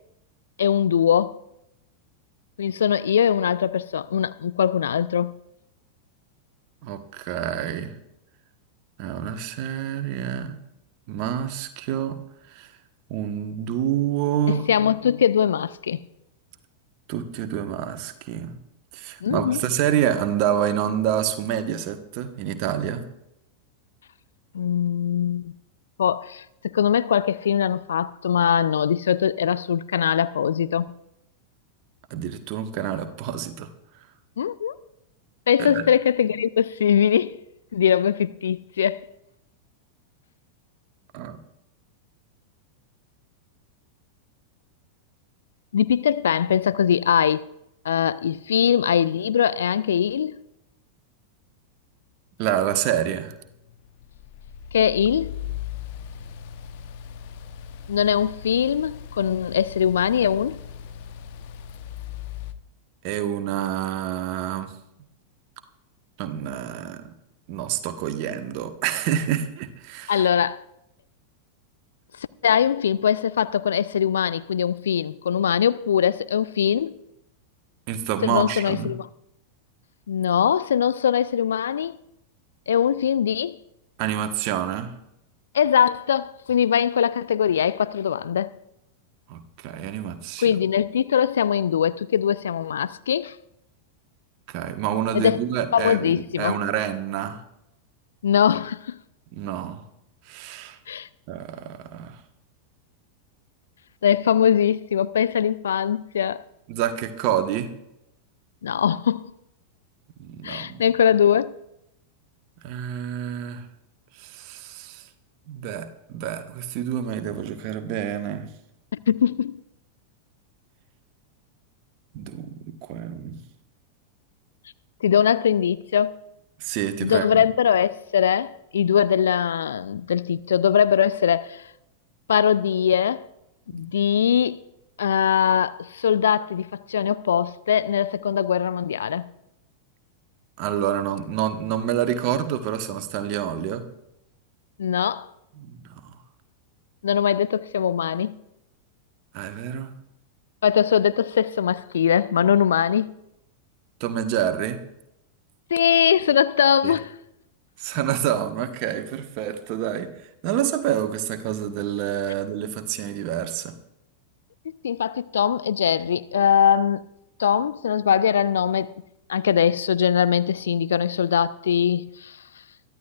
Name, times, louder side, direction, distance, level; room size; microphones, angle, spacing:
voice 1, 0.6-1.3 2.6-5.3 14.5-16.0 19.2-19.6 24.5-25.5 26.0-30.9 34.4-34.7 35.5-37.4 37.7-39.0 45.7-47.4 47.8-50.3 54.7-55.3 57.9-60.6 70.1-70.6 72.4-76.9 78.2-79.1 80.1-82.0 82.7-83.6 85.5-88.5 90.4-93.4 95.1-95.4 95.7-96.5 98.2-99.0 100.9-101.1 104.0-106.4 108.6-109.3 110.4-111.5 118.9-119.6 125.0-126.2 127.0-131.6 132.3-133.2 133.7-134.6 135.0-139.3 144.8-145.3 147.0-148.3 150.6-153.1 155.7-157.1 164.8-167.0 167.4-168.9 169.3-172.4, left 8 dB, 65° left, 0.4 m, -21 dB
voice 2, 6.8-7.9 9.0-10.6 11.1-12.2 12.5-12.7 13.1-14.7 17.1-18.5 18.9-23.0 32.1-33.7 35.6-35.9 41.1-41.4 52.4-53.3 63.0-64.7 66.2-67.1 67.5-70.3 77.9-78.9 84.0-84.9 89.3-90.5 94.5-97.4 99.3-99.8 100.3-100.8 101.3-102.2 106.7-107.7 110.2-110.8 112.6-113.6 114.2-115.1 115.5-118.5 122.1-123.4 126.6-127.4 133.7-133.8 140.6-143.8 145.6-146.2 149.3-149.9 154.0-154.8 156.8-156.9 157.8-163.8, right 10 dB, 45° right, 1.3 m, -27 dB
sound 1, 52.8-62.5, left 9 dB, 50° left, 0.9 m, -38 dB
22.5 x 13.5 x 2.5 m
figure-of-eight pair, 90°, 0 cm